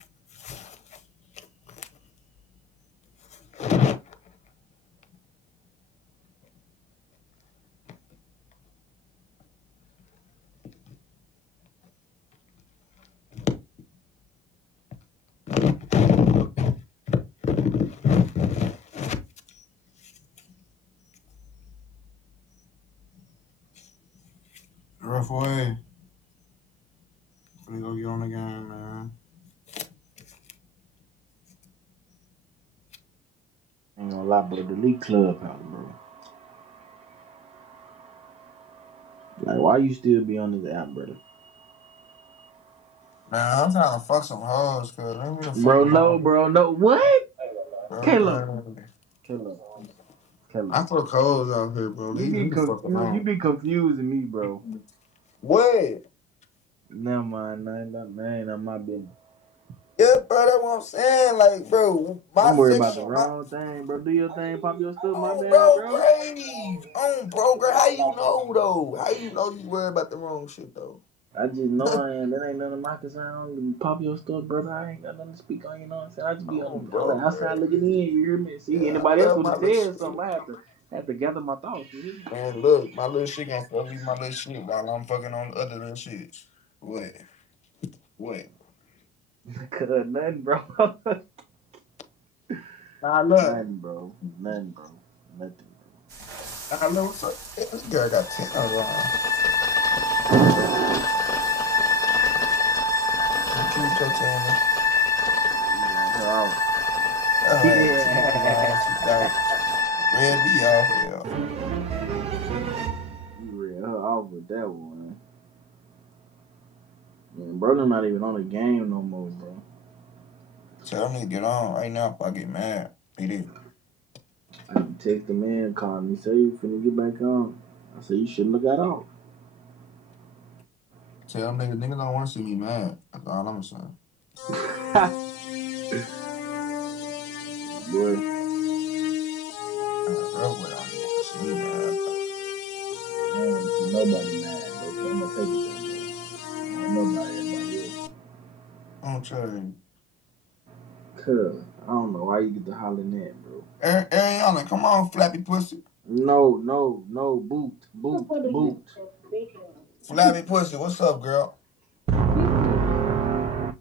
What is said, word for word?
Rough away. Gonna go get on the game, man. Ain't gonna lie, bro. Delete Clubhouse, bro. Like, why you still be on this app, brother? Man, I'm trying to fuck some hoes, cuz. Bro, no, bro, no. What? Caleb. Caleb. Caleb. I fuck hoes out here, bro. You be, conf- you be confusing me, bro. What? Never mind, man. That ain't on my business. Yeah, bro, that's what I'm saying. Like, bro, my I'm worried about the wrong my... thing, bro. Do your thing, pop your stuff, my bad, bro. Bro, brave. On, bro, bro. How you know, though? How you know you worried about the wrong shit, though? I just know I am. That ain't none of my concern. Pop your stuff, brother. I ain't got nothing to speak on, you know what I'm saying? I just be on, bro, on the outside bro. looking in, you hear me? See, yeah, anybody else would have said something. I have to, I have to gather my thoughts, you hear me? Man, look, my little shit gonna fuck me my little shit while I'm fucking on the other little shit. What? What? Cause nothing, bro. Nah, look. Nothing, bro. Nothing, bro. Nothing, bro. I know what's up. This girl got ten around. Keep your ten. Oh. Oh, yeah. Red be off here. You read her off with that one. Man, brother not even on the game no more, bro. Tell him to get on right now if I get mad. He did. I can text the man, call him. He said you finna get back on. I said you shouldn't have got off. Tell them niggas, niggas don't want to see me mad. That's all I'm saying. Boy. Real boy don't want to see me mad. I don't want to see nobody mad, bro. So I'm gonna take it there, bro. I don't know about everybody else. I'm trying. Cuz, I don't know why you get to hollering that, bro. Ariana, come on, flappy pussy. No, no, no, boot, boot, boot. Flappy pussy, what's up, girl?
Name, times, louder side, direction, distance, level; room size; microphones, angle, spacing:
voice 1, 0.4-0.8 1.8-1.9 3.5-4.0 13.3-13.5 15.5-16.7 17.1-17.2 17.4-19.2 25.0-25.8 27.7-29.1 29.7-29.8 43.3-46.1 47.9-48.9 49.8-49.9 50.7-53.2 54.6-54.8 55.4-56.0 60.0-63.3 65.1-71.0 71.8-72.0 76.5-77.9 78.7-79.9 80.1-80.2 82.3-86.4 86.8-87.1 88.2-88.4 93.0-93.6 94.2-94.3 96.7-99.1 103.5-104.6 107.4-108.8 109.0-109.3 110.1-111.2 120.9-122.9 123.2-123.5 131.3-133.9 140.1-142.0 149.0-149.7 153.8-155.8 160.1-161.5, left 7 dB, 45° left, 0.8 m, -24 dB
voice 2, 34.0-42.5 45.4-48.5 49.3-49.8 50.5-50.8 52.1-54.6 56.9-59.1 62.4-66.1 66.5-67.0 67.3-67.4 68.0-68.1 69.1-69.3 71.3-80.6 80.9-82.6 84.0-84.4 89.5-91.2 92.5-92.9 93.4-95.0 95.3-95.5 100.3-101.1 105.6-106.5 107.6-109.6 111.2-115.2 117.3-119.6 120.8-120.9 124.7-127.6 127.9-129.1 134.5-135.1 135.9-136.3 137.7-138.2 143.3-146.2 146.7-148.0 148.7-149.0 150.8-153.6 156.1-158.7 162.1-163.7, right 6 dB, 40° right, 0.5 m, -25 dB
sound 1, 96.1-109.8, right 3 dB, 85° right, 1.9 m, -43 dB
sound 2, 98.2-111.0, left 3 dB, 20° left, 1.1 m, -23 dB
sound 3, 134.4-148.1, left 11 dB, 85° left, 0.5 m, -30 dB
voice 3, 158.1-159.8 160.2-160.3 162.3-163.1, equal, 60° right, 1.7 m, -31 dB
6.7 x 2.8 x 2.6 m
cardioid pair, 95°, 17 cm